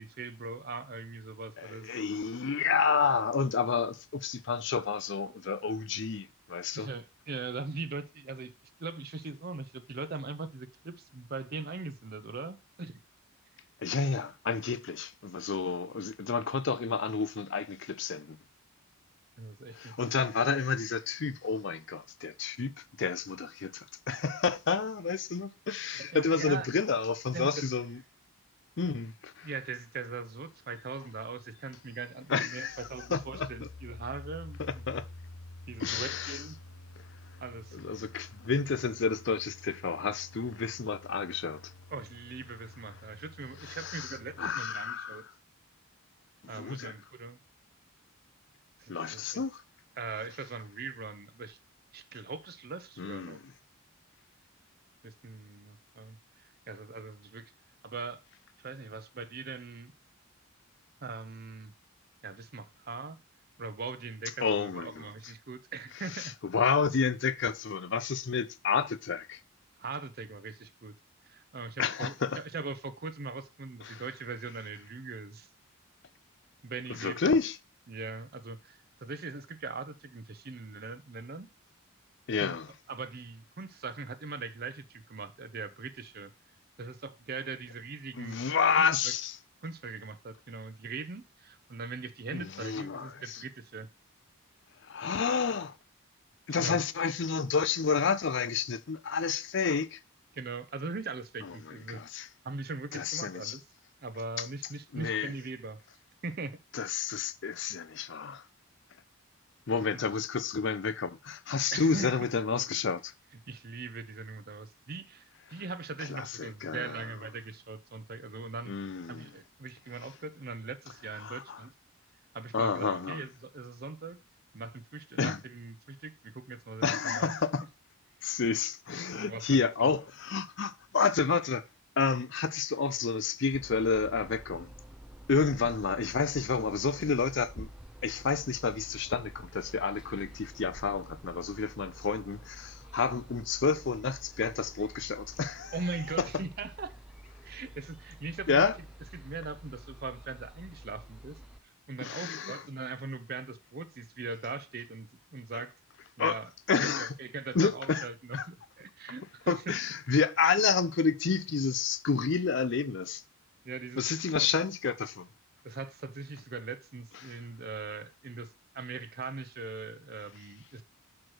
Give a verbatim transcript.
Wie viel Bro? Ah, irgendwie sowas war das. Ja, und aber Upsi Puncher war so the O G, weißt du? Ja, ja, da haben die Leute, also ich, ich glaube, ich verstehe es auch nicht. Ich glaube, die Leute haben einfach diese Clips bei denen eingesendet, oder? Ja, ja, angeblich. So, also man konnte auch immer anrufen und eigene Clips senden. Das ist echt und dann war da immer dieser Typ, oh mein Gott, der Typ, der es moderiert hat. Weißt du noch? Er hat immer ja, so eine Brille auf und sah aus wie so ein... Hm. Ja, der, der sah so zweitausender aus, ich kann es mir gar nicht anders mehr zweitausend vorstellen. Diese Haare, dieses Wetgehen, alles. Also quintessentielles deutsches T V. Hast du Wissenmacht A geschaut? Oh, ich liebe Wissenmacht A. Ich, ich habe es mir sogar letztens mal wieder angeschaut. Ah, Wu-Tang, oder? Läuft es noch? Äh, ich weiß, es war ein Rerun, aber ich, ich glaube, es läuft sogar noch. Mm. Wissenmacht A. Ja, das, also das ist wirklich... Aber... Ich weiß nicht, was bei dir denn, ähm, ja, Wissenmacht A oder Wow, die Entdecker oh auch noch richtig gut. Wow, die Entdeckerzone. Was ist mit Art Attack? Art Attack war richtig gut. Ich habe ich hab vor kurzem herausgefunden, dass die deutsche Version eine Lüge ist. Benny Wirklich? Ja, also tatsächlich, es gibt ja Art Attack in verschiedenen Ländern. Ja. Aber die Kunstsachen hat immer der gleiche Typ gemacht, der britische. Das ist doch der, der diese riesigen Was? Kunstwerke gemacht hat, genau. Die reden und dann, wenn die auf die Hände zeigen, das ist der britische. Das heißt, du hast nur einen deutschen Moderator reingeschnitten, alles fake. Genau, also nicht alles fake. Oh mein Gott. Haben die schon wirklich das gemacht, ja alles. Aber nicht, nicht, nicht nee. Benny Weber. das, das ist ja nicht wahr. Moment, da muss ich kurz drüber hinwegkommen. Hast du Sendung mit der Maus geschaut? Ich liebe die Sendung mit der Maus. Die Die habe ich tatsächlich Klassiker. sehr lange weitergeschaut, Sonntag. Also, und dann mm. habe ich, hab ich irgendwann aufgehört und dann letztes Jahr in Deutschland habe ich mal gesagt, okay, jetzt ist es Sonntag, nach dem Frühstück, nach dem Frühstück, wir gucken jetzt mal. Süß. Hier auch. Warte, warte. Ähm, hattest du auch so eine spirituelle Erweckung? Irgendwann mal, ich weiß nicht warum, aber so viele Leute hatten, ich weiß nicht mal, wie es zustande kommt, dass wir alle kollektiv die Erfahrung hatten, aber so viele von meinen Freunden haben um zwölf Uhr nachts Bernd das Brot geschaut. Oh mein Gott, ja. Es, ist, ich glaub, ja? es, geht, es geht mehr darum, dass du vor dem Fernseher eingeschlafen bist und dann aufgewachst und dann einfach nur Bernd das Brot siehst, wie er da steht und, und sagt, ja, ihr könnt das doch ausschalten. Wir alle haben kollektiv dieses skurrile Erlebnis. Ja, was ist die Wahrscheinlichkeit davon? Das hat es tatsächlich sogar letztens in, äh, in das amerikanische ähm,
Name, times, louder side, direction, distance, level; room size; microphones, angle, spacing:
voice 1, 0.0-2.0 6.7-8.5 8.8-13.0 19.4-20.1 26.1-26.7 27.3-27.7 29.4-34.9 35.7-36.6 37.4-37.8 41.9-45.2 46.5-47.4 48.8-49.4 50.0-51.6 51.9-53.4 55.0-57.5 57.8-58.2 58.6-59.9 61.0-61.7 62.2-63.2 63.6-66.3 69.8-70.9 71.3-75.5 76.6-77.4 77.9-81.5 82.4-82.6 82.9-86.3 86.8-89.1 89.6-93.9 96.5-96.8 100.3-102.0 102.4-103.6 104.0-105.8 106.2-106.6 111.7-112.2 113.5-118.7 119.1-121.7 122.3-124.2 124.5-127.3 129.2-129.9 145.7-146.9 147.4-148.6 149.1-155.7 156.2-156.5 156.8-159.7 163.6-164.5 165.6-170.8, right 4 dB, 45° right, 0.6 m, -40 dB
voice 2, 1.6-6.9 13.8-18.4 19.7-22.7 23.0-28.0 28.8-29.5 32.3-32.8 33.1-33.5 34.6-35.1 35.8-36.4 37.7-41.6 43.6-44.1 44.4-45.2 46.5-46.9 48.9-49.6 53.0-53.4 64.4-65.1 66.2-69.4 71.8-72.4 73.8-74.0 77.0-77.6 82.3-82.7 88.2-89.4 92.3-93.4 94.8-95.7 96.5-100.0 101.9-102.3 102.9-103.6 104.4-104.5 104.9-105.3 106.7-108.4 109.7-113.1 116.1-117.0 118.7-119.3 121.2-121.6 122.5-123.2 125.2-125.4 126.8-127.7 128.2-131.6 132.0-134.7 135.3-137.7 138.0-145.7 146.2-146.3 148.5-148.7 152.0-152.6 156.2-156.4 156.7-157.1 157.5-158.1 158.3-158.5 159.5-163.2 164.0-165.3 167.2-167.3, left 5 dB, 55° left, 0.5 m, -30 dB
sound 1, 30.4-44.5, left 2 dB, 90° left, 0.7 m, -50 dB
sound 2, 133.5-151.6, right 1 dB, 5° right, 0.3 m, -50 dB
6.4 x 4.5 x 6.2 m
head